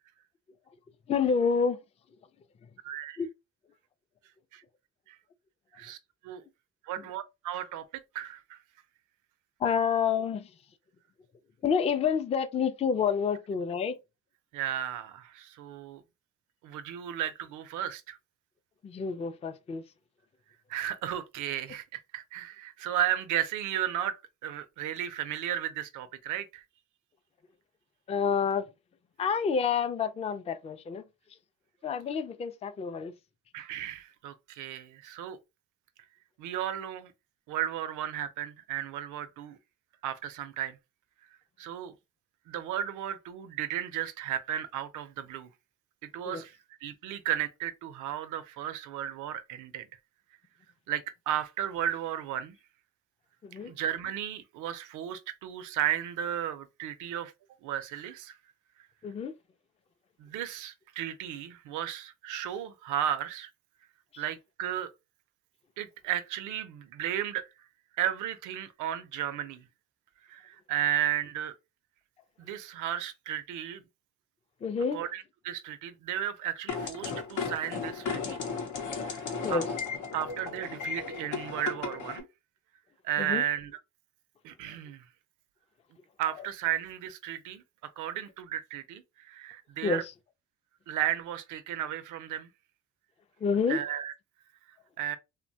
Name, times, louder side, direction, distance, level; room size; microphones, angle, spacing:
voice 1, 1.1-1.8 3.2-3.3 9.6-10.5 11.6-14.0 18.8-19.8 28.1-28.7 29.2-31.0 31.8-33.1 46.3-46.4 53.4-53.7 59.0-59.3 64.1-64.2 74.6-75.0 79.4-79.7 83.2-83.4 89.8-90.1 93.4-93.8, left 6 dB, 20° left, 0.3 m, -28 dB
voice 2, 2.8-3.2 4.5-4.6 5.1-5.2 5.7-6.0 6.2-6.4 6.8-7.8 8.1-8.6 14.5-16.0 16.6-18.2 20.7-26.6 33.5-35.4 36.4-37.1 37.5-39.6 40.0-40.8 41.6-41.9 42.5-45.5 46.0-49.9 50.9-52.6 53.5-57.3 57.6-58.3 60.2-63.5 64.2-64.9 65.8-67.5 68.0-69.7 70.3-71.5 72.4-73.8 74.9-78.4 79.0-79.6 80.1-82.3 83.0-83.8 84.4-85.0 86.2-90.0 90.9-92.5 93.7-94.1 95.0-95.2, right 11 dB, 85° right, 0.5 m, -34 dB
sound 1, 76.7-82.2, left 5 dB, 90° left, 0.7 m, -35 dB
2.9 x 2.2 x 2.7 m
cardioid pair, 90°, 30 cm